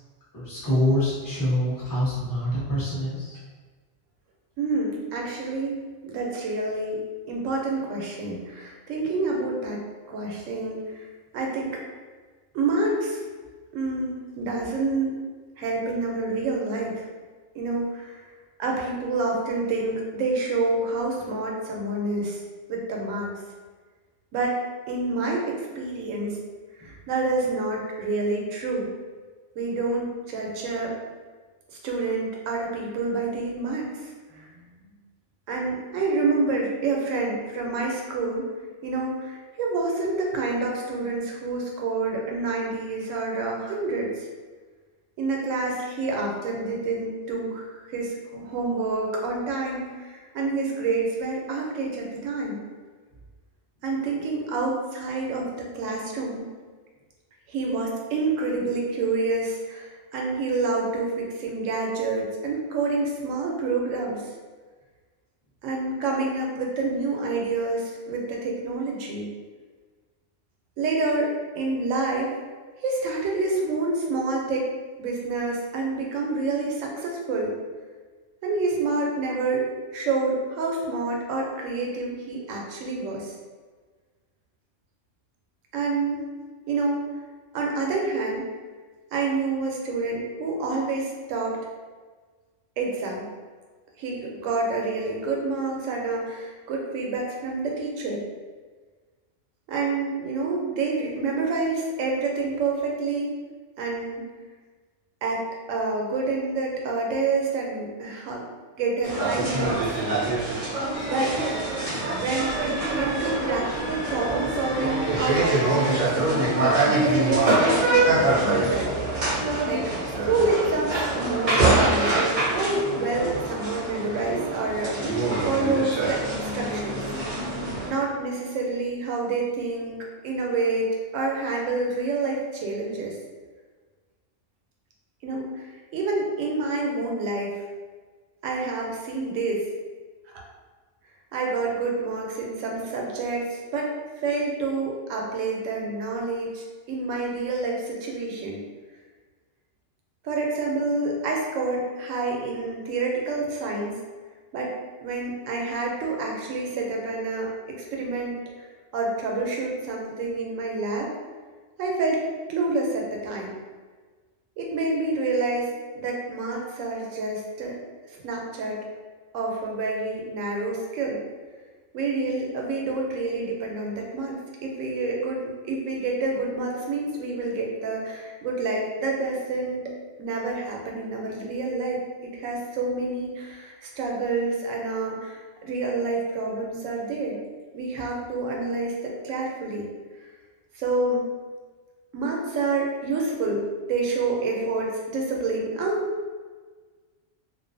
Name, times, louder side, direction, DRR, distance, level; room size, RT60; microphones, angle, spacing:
voice 1, 0.3-3.4 26.8-26.9 34.3-35.0, left 1 dB, 20° left, -10 dB, 0.8 m, -26 dB
voice 2, 4.6-7.0 7.3-9.8 10.1-11.1 11.3-11.8 12.5-13.2 13.7-15.1 15.6-17.0 17.5-18.2 18.6-22.4 22.7-23.3 24.3-24.6 24.9-26.4 26.8-28.9 29.6-30.9 31.8-34.1 34.3-34.4 35.5-38.5 38.8-44.3 45.2-52.6 53.8-56.4 57.5-64.2 65.6-69.3 70.8-72.4 72.8-74.7 75.0-77.5 78.4-83.3 85.7-86.2 86.7-87.1 87.5-88.5 89.1-91.6 92.8-93.3 94.0-98.2 99.7-103.3 103.8-104.2 105.2-105.4 105.7-108.5 108.8-109.9 111.1-111.4 112.1-116.4 117.0-118.9 119.6-119.8 120.2-125.0 125.5-127.0 127.8-130.0 130.2-133.2 135.2-137.6 138.4-139.7 141.3-143.9 144.2-148.6 150.2-154.0 154.5-154.7 155.0-158.4 158.9-161.1 161.8-163.5 164.6-165.7 166.0-167.8 168.2-168.8 169.3-171.2 171.9-179.9 180.2-187.4 187.7-189.8 190.7-191.2 192.1-193.6 193.9-196.1, right 3 dB, 80° right, -1 dB, 0.9 m, -28 dB
sound 1, 109.0-127.9, right 2 dB, 45° right, 0.5 m, -25 dB
sound 2, 110.9-116.0, left 1 dB, 70° left, 1.0 m, -36 dB
2.4 x 2.1 x 2.5 m, 1.4 s
omnidirectional pair, 1.3 m